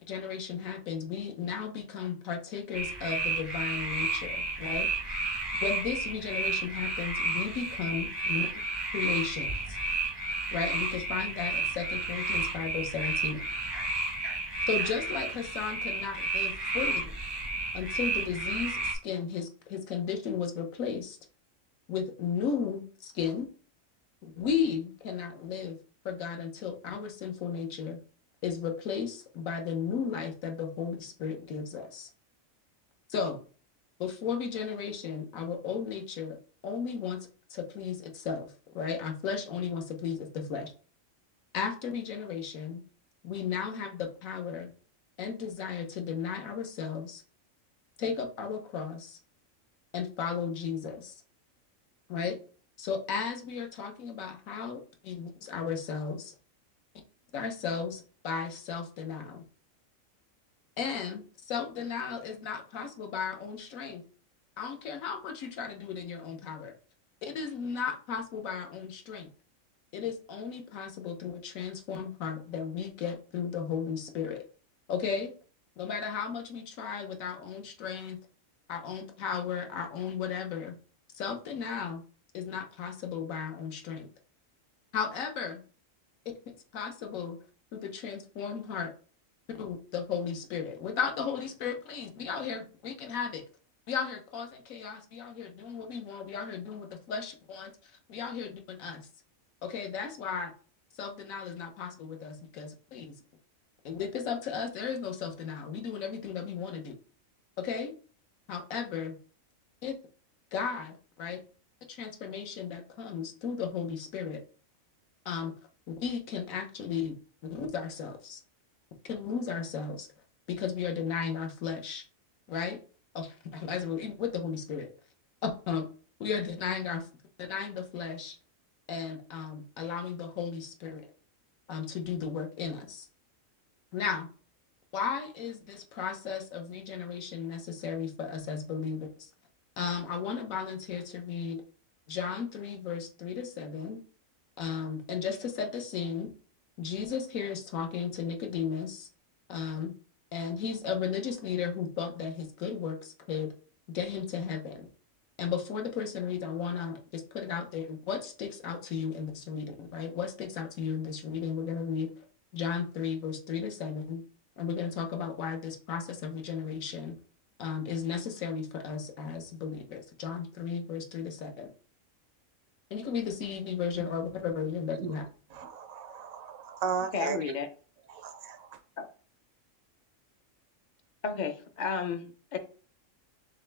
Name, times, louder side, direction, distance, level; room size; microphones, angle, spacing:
voice 1, 0.1-4.9 5.6-8.5 8.9-9.8 10.5-13.4 14.7-17.1 17.7-21.2 21.9-23.5 24.2-25.8 26.0-28.0 28.4-32.1 33.1-33.4 34.0-36.4 36.6-40.7 41.5-42.8 43.2-44.7 45.2-47.2 48.0-49.2 49.9-51.2 52.1-52.4 52.8-56.3 57.3-59.4 60.8-64.0 64.6-66.7 67.2-69.3 69.9-74.4 74.9-75.3 75.8-78.2 78.7-80.8 81.1-82.0 82.3-84.1 84.9-85.6 86.7-87.4 87.7-88.9 89.5-93.4 93.9-99.1 99.6-100.5 101.0-103.1 103.8-106.9 107.6-107.9 108.5-109.2 109.8-109.9 110.5-111.4 111.9-114.4 115.2-115.5 116.0-117.1 117.5-118.4 119.1-120.1 120.5-122.0 122.5-122.8 123.1-124.9 125.4-125.9 126.2-127.1 127.5-128.4 128.9-131.0 131.7-133.1 133.9-134.3 134.9-139.3 139.8-141.6 142.1-144.0 144.6-146.3 146.8-149.1 149.5-149.9 150.3-153.5 153.9-154.9 155.4-162.1 162.5-164.2 164.6-167.1 167.6-171.7 172.9-175.2, left 7 dB, 80° left, 1.2 m, -35 dB
sound 1, 2.7-18.9, right 3 dB, 30° right, 0.4 m, -32 dB
voice 2, 175.5-177.5 178.1-178.8, right 7 dB, 90° right, 1.0 m, -36 dB
voice 3, 177.1-177.7 179.0-179.1 181.2-182.6, left 5 dB, 55° left, 0.5 m, -32 dB
6.4 x 2.2 x 3.2 m
omnidirectional pair, 1.4 m